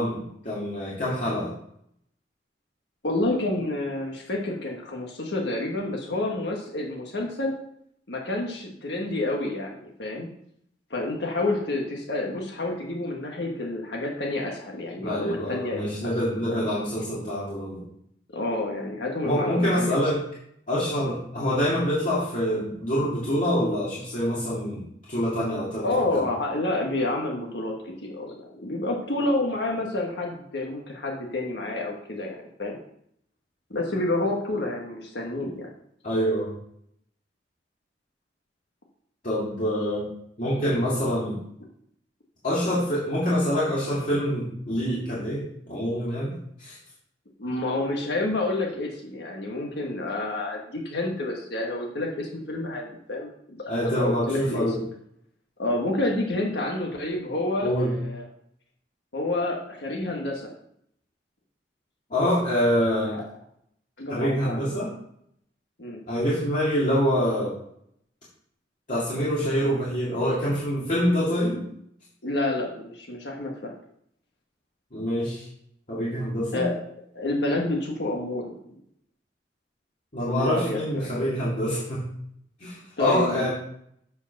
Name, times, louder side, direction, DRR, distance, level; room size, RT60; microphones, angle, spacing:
voice 1, 0.0-1.5 15.0-17.8 19.2-20.2 20.7-24.8 25.1-26.2 36.0-36.5 39.2-40.1 40.4-41.4 42.4-46.8 53.7-54.8 57.6-58.0 62.1-63.2 64.1-64.9 66.1-67.6 68.9-71.6 74.9-75.5 75.9-76.7 80.1-82.1 82.6-83.5, equal, 45° left, -8 dB, 2.4 m, -26 dB
voice 2, 3.0-7.5 8.1-10.3 10.9-16.1 16.5-16.6 18.3-19.9 25.8-32.8 33.7-35.7 47.4-54.7 55.6-58.2 59.1-60.5 63.1-63.2 64.0-64.8 65.8-66.0 72.2-73.8 76.5-76.8 77.1-78.8 80.2-80.8 83.0-83.5, left 2 dB, 70° left, 0 dB, 1.5 m, -29 dB
8.2 x 4.9 x 5.9 m, 0.71 s
head